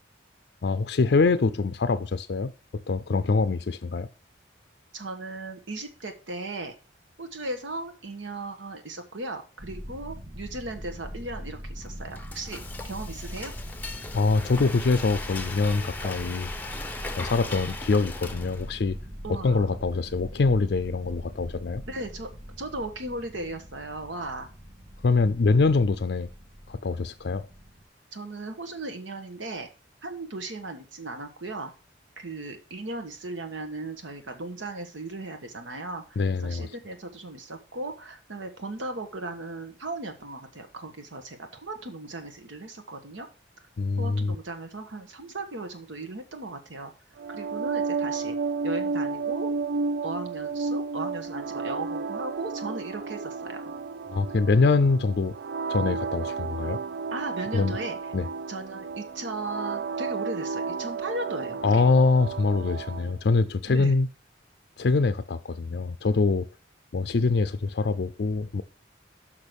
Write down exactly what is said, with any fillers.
아, 혹시 해외에도 좀 살아보셨어요? 어떤 그런 경험이 있으신가요? 저는 이십 대 때 호주에서 이 년 있었고요. 그리고 뉴질랜드에서 일 년 이렇게 있었어요. 혹시 경험 있으세요? 아, 저도 호주에서 거의 이 년 가까이 어, 살았던 기억이 있거든요. 혹시 어떤 걸로 우와. 갔다 오셨어요? 워킹 홀리데이 이런 걸로 갔다 오셨나요? 네, 저, 저도 워킹 홀리데이였어요. 와. 그러면 몇 년 정도 전에 갔다 오셨을까요? 저는 호주는 이 년인데 한 도시에만 있진 않았고요. 그 이 년 있으려면은 저희가 농장에서 일을 해야 되잖아요. 그래서 네네, 맞아요. 시드니에서도 좀 있었고, 그다음에 번다버그라는 타운이었던 것 같아요. 거기서 제가 토마토 농장에서 일을 했었거든요. 토마토 음, 농장에서 한 삼, 사 개월 정도 일을 했던 것 같아요. 그리고는 이제 다시 여행 다니고 어학연수, 어학연수는 아니지만 영어 공부하고 저는 이렇게 했었어요. 아, 그게 몇 년 정도 전에 갔다 오신 건가요? 아, 몇 몇, 년도에 네. 저는 이천 되게 오래됐어요. 이천팔 년도예요, 그게. 아, 정말로 되셨네요. 저는 좀 네. 최근, 최근에 갔다 왔거든요. 저도 뭐 시드니에서도 살아보고, 뭐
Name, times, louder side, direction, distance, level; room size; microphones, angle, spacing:
voice 1, 0.6-4.1 14.1-16.5 17.2-19.0 19.3-21.8 25.0-26.3 26.7-27.5 36.2-36.7 43.8-44.4 54.1-55.3 55.7-56.8 57.5-57.7 58.1-58.3 61.6-64.1 64.8-66.5 66.9-68.6, left 3 dB, 60° left, 0.4 m, -24 dB
voice 2, 4.9-6.7 7.2-12.6 12.8-13.5 19.2-19.7 21.9-22.3 22.6-24.5 28.1-29.7 30.0-31.7 32.2-43.3 44.0-46.9 47.3-48.4 48.6-49.5 50.0-53.7 57.1-58.0 58.5-61.9 63.7-63.9, right 2 dB, 90° right, 1.4 m, -37 dB
sound 1, 9.6-27.8, equal, 30° right, 1.2 m, -42 dB
Frying (food), 11.8-18.9, left 2 dB, 10° left, 0.6 m, -38 dB
sound 2, 47.2-63.1, right 4 dB, 65° right, 0.4 m, -32 dB
6.2 x 5.9 x 5.1 m
head